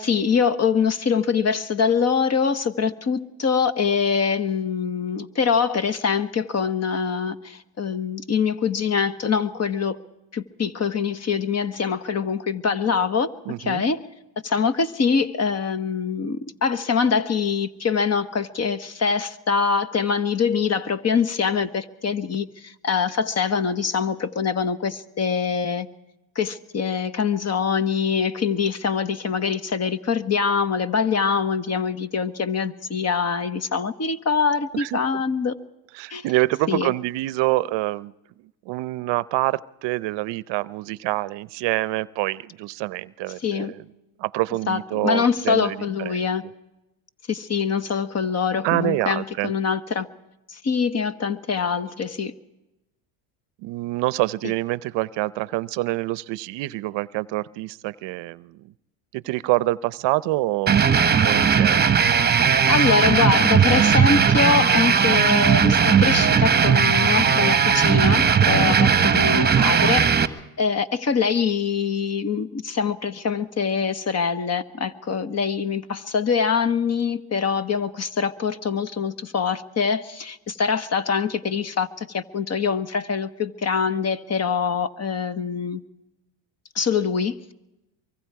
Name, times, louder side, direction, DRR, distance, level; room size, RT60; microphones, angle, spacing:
voice 1, 0.0-10.0 10.3-14.0 14.4-25.9 26.3-35.5 36.1-36.2 36.7-36.9 43.4-43.7 44.7-46.4 47.3-50.1 50.5-52.3 62.7-70.3 70.6-85.8 86.7-87.5, left 6 dB, 30° left, 13 dB, 1.1 m, -24 dB
voice 2, 13.5-13.8 34.7-35.0 35.9-38.1 38.4-43.8 44.2-46.3 48.6-49.5 53.6-58.6 59.1-60.9 61.2-61.9, right 19 dB, 60° right, 19 dB, 0.7 m, -26 dB
sound 1, 60.7-70.3, right 7 dB, 20° right, 1.2 m, -18 dB
24.0 x 23.5 x 4.7 m, 0.95 s
supercardioid pair, 95°, 48 cm